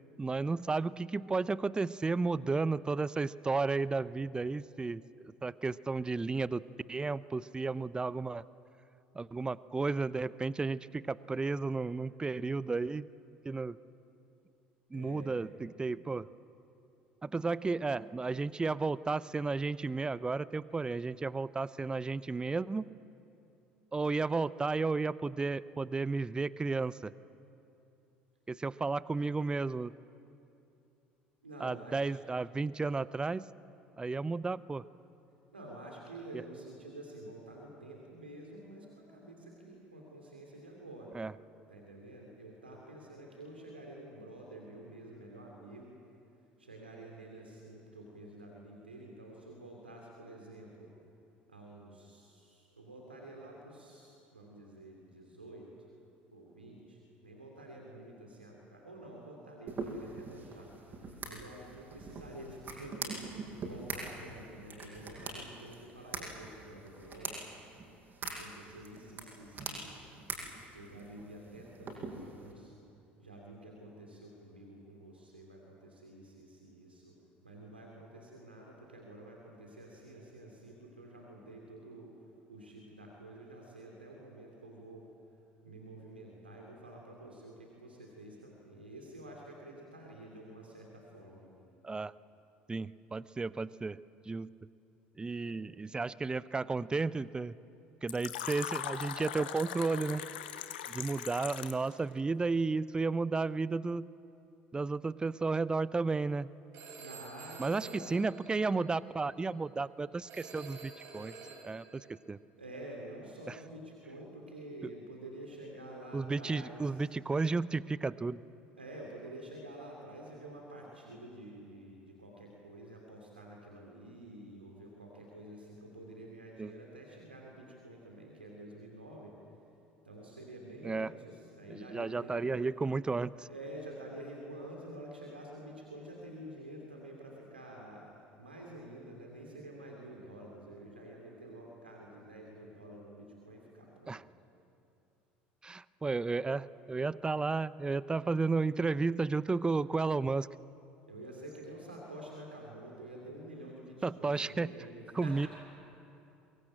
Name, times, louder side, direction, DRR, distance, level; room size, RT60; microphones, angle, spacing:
voice 1, 0.2-5.0 5.4-6.6 6.9-8.4 9.1-13.0 13.4-13.8 14.9-16.3 17.2-22.9 23.9-27.1 28.5-29.9 31.6-33.4 34.0-34.8 41.1-41.3 91.8-92.1 92.7-94.0 94.3-94.5 95.2-97.5 98.0-100.2 100.9-104.1 104.7-106.5 107.6-111.3 111.6-111.8 112.3-112.4 113.5-113.6 116.1-118.4 126.6-126.7 130.8-131.1 131.7-133.5 144.1-144.2 145.6-150.5 154.0-154.7 155.1-155.5, right 3 dB, 15° right, 19 dB, 0.6 m, -33 dB
voice 2, 14.9-15.4 31.4-32.1 35.5-41.2 41.7-45.9 46.6-50.9 51.5-55.7 56.3-60.7 61.2-63.2 63.6-67.4 68.2-70.0 70.7-72.7 73.2-77.1 77.4-82.1 82.5-85.0 85.6-91.7 95.4-95.6 107.0-108.2 112.6-117.0 118.8-129.3 130.0-132.6 133.2-144.2 151.1-155.5, right 1 dB, 85° right, -1 dB, 3.0 m, -49 dB
OM-FR-pen-lid, 59.7-72.5, right 3 dB, 35° right, 6.5 m, -44 dB
Fill (with liquid), 98.1-101.9, left 10 dB, 70° left, 1.4 m, -40 dB
Telephone, 106.7-109.1 110.3-112.0, right 4 dB, 55° right, 5.7 m, -50 dB
24.0 x 22.5 x 8.8 m, 2.8 s
figure-of-eight pair, 65°, 6 cm